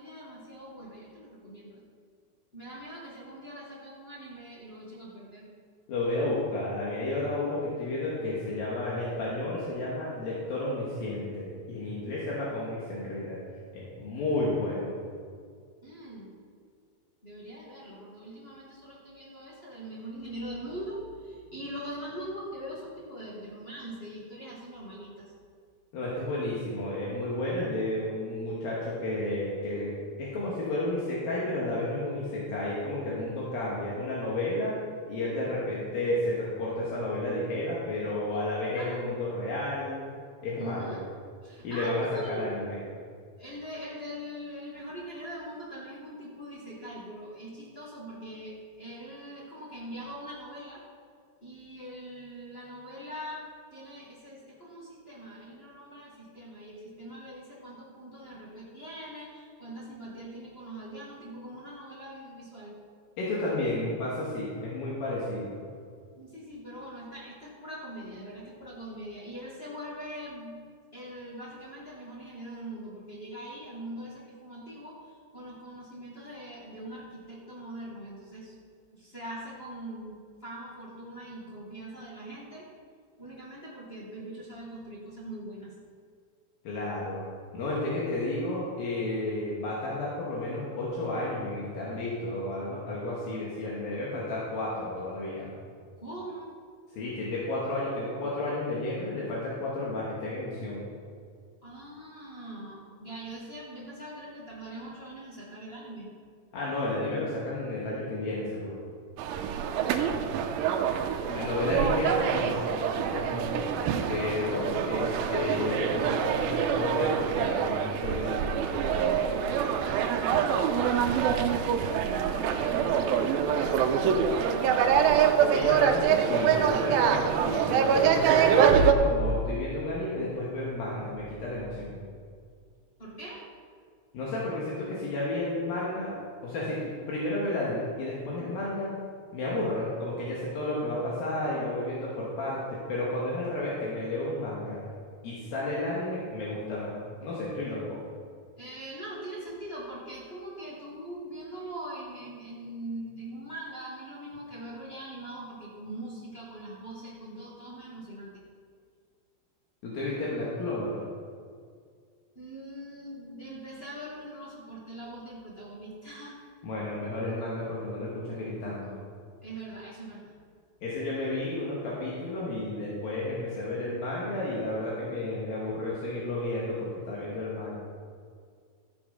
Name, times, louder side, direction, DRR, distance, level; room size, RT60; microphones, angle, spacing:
voice 1, 0.0-1.8 2.5-5.5 15.8-16.3 17.2-25.3 38.7-39.1 40.6-41.1 41.4-42.6 43.4-50.8 51.4-62.7 66.1-70.6 70.9-78.5 78.9-82.7 83.2-85.7 96.0-96.5 101.6-106.1 109.7-110.4 111.2-112.1 120.3-120.7 121.4-124.8 133.0-133.4 148.6-158.3 162.3-166.4 169.4-170.3, right 1 dB, 25° left, -5 dB, 1.4 m, -42 dB
voice 2, 5.9-13.4 13.7-14.9 25.9-29.9 30.2-34.8 35.1-40.0 40.4-40.9 41.6-42.8 63.2-65.5 86.6-87.2 87.5-95.5 96.9-100.8 106.5-108.8 111.3-119.3 125.5-132.0 134.1-136.1 136.4-138.9 139.3-144.8 145.2-148.0 159.8-161.0 166.6-168.9 170.8-177.8, left 2 dB, 75° left, -6 dB, 3.4 m, -32 dB
sound 1, 109.2-128.9, right 8 dB, 85° right, 2.4 m, -25 dB
sound 2, 127.5-130.2 131.1-132.1, equal, 65° right, 2.2 m, -33 dB
14.0 x 7.1 x 5.2 m, 2.1 s
omnidirectional pair, 4.3 m